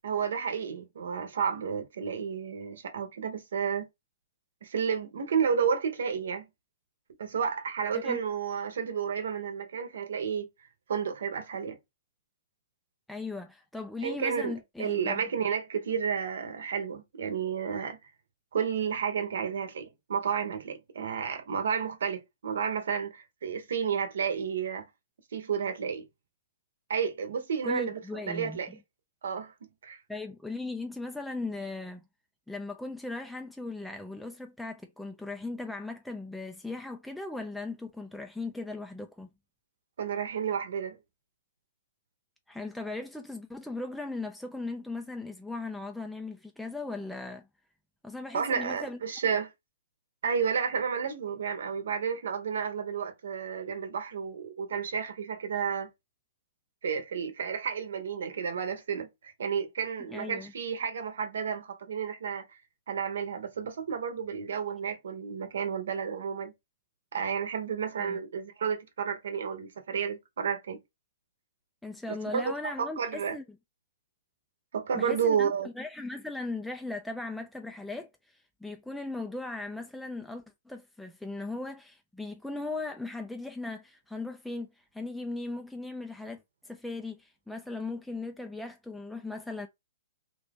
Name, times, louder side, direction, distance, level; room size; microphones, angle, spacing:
voice 1, 0.0-3.9 4.6-6.4 7.2-10.5 10.9-11.8 14.0-14.5 14.8-18.0 18.5-24.9 25.3-26.1 26.9-28.7 29.2-29.5 29.8-30.0 40.0-41.0 48.3-49.5 50.2-55.9 56.8-62.4 62.9-66.5 67.1-70.8 72.3-73.4 74.7-75.7, right 7 dB, 70° right, 0.9 m, -31 dB
voice 2, 13.1-15.2 27.6-28.6 30.1-32.1 32.5-39.3 42.5-47.5 48.0-49.0 60.1-60.5 68.0-68.2 71.8-73.4 74.9-89.7, left 2 dB, ahead, 0.3 m, -38 dB
2.8 x 2.5 x 3.4 m
hypercardioid pair, 135°, 0 cm